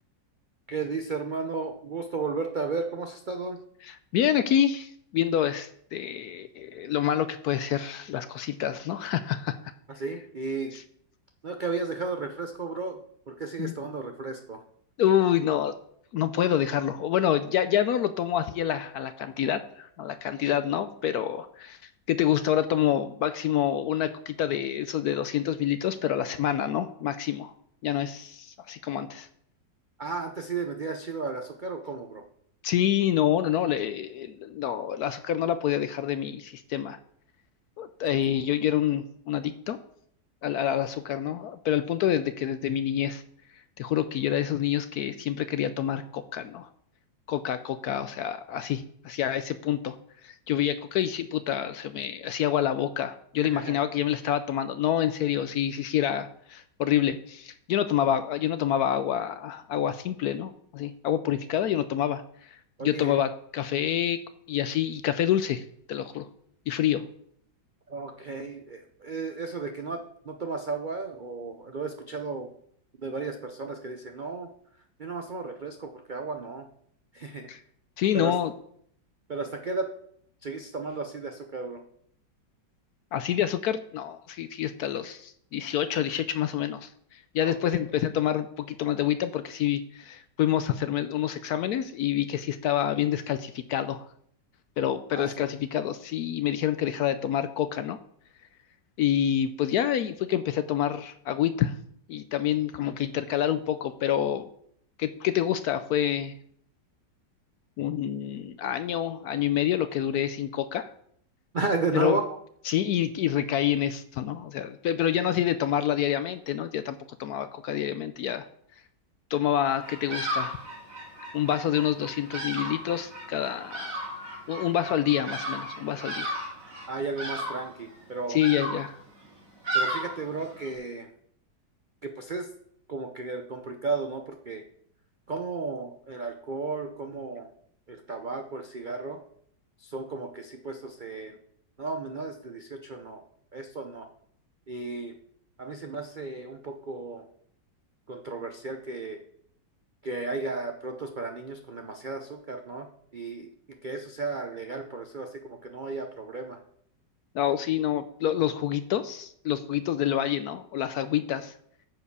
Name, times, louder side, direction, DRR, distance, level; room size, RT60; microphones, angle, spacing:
voice 1, 0.7-3.6 9.9-10.7 11.4-13.0 13.3-14.6 30.0-32.2 53.4-53.8 62.8-63.2 67.9-72.5 73.0-74.5 75.0-76.7 77.1-77.5 78.1-78.4 79.3-79.9 80.4-81.8 87.4-87.6 95.2-95.5 111.5-112.4 126.9-128.4 128.6-128.7 129.7-131.1 132.0-132.5 132.9-134.6 135.3-137.5 137.9-139.2 139.8-141.4 141.8-143.2 143.5-144.1 144.7-145.1 145.6-147.2 148.1-149.2 150.0-152.9 153.1-156.6, right 4 dB, 65° right, 5 dB, 0.4 m, -34 dB
voice 2, 3.8-9.5 13.6-13.7 15.0-15.7 16.1-21.8 22.1-27.5 27.8-29.3 32.6-37.0 37.8-39.8 40.4-43.2 43.8-46.7 47.3-50.0 50.2-64.2 64.5-66.3 66.7-67.0 77.5-77.6 78.0-78.5 83.1-94.0 94.8-98.0 99.0-101.7 102.1-104.5 105.0-106.3 107.8-110.9 111.9-112.2 112.7-118.4 119.3-120.6 121.3-124.0 124.5-126.4 128.3-129.0 157.3-161.5, left 10 dB, 70° left, 12 dB, 0.9 m, -27 dB
Bird vocalization bird call bird song, 119.8-130.7, right 1 dB, 45° right, 3.2 m, -35 dB
9.6 x 4.8 x 6.7 m, 0.66 s
omnidirectional pair, 1.9 m